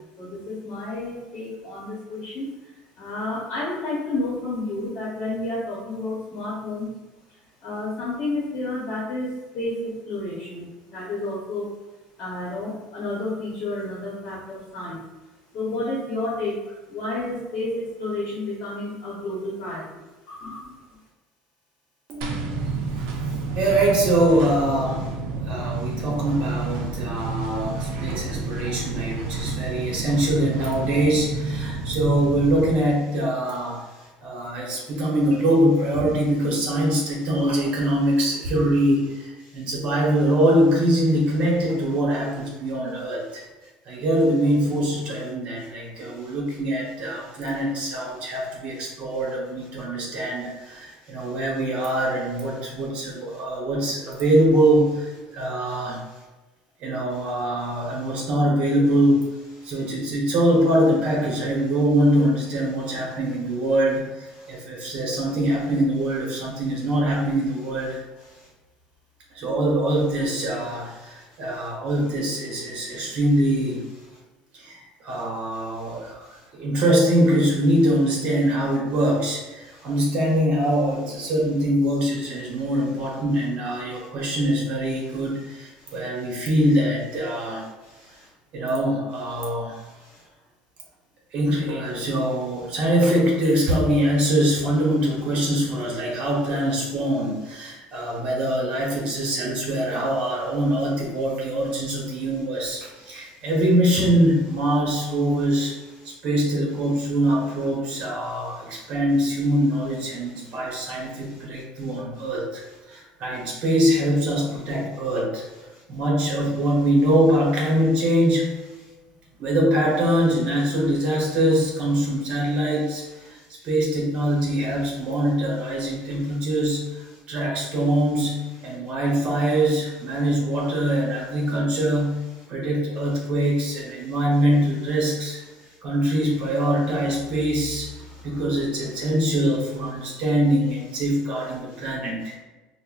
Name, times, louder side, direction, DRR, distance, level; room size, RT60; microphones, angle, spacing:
voice 1, 0.2-2.5 3.0-6.9 7.6-9.3 9.5-9.7 10.1-10.7 10.9-11.6 12.2-14.4 14.7-15.0 15.5-16.5 16.9-17.7 18.0-19.8 20.3-20.6, left 2 dB, 40° left, -7 dB, 0.9 m, -30 dB
voice 2, 22.1-22.7 23.5-25.0 25.3-33.8 34.2-43.4 43.9-56.0 56.8-59.3 59.6-68.0 69.3-73.8 74.5-76.2 76.5-87.6 88.5-89.8 91.3-105.7 106.2-112.6 112.9-115.4 115.9-118.5 119.4-123.0 123.6-126.8 127.3-132.1 132.5-135.4 135.8-142.3, right 1 dB, 45° right, -2 dB, 1.0 m, -23 dB
sound 1, 22.2-32.8, right 4 dB, 90° right, 0.5 m, -30 dB
5.5 x 2.1 x 2.4 m, 1.2 s
cardioid pair, 155°, 3 cm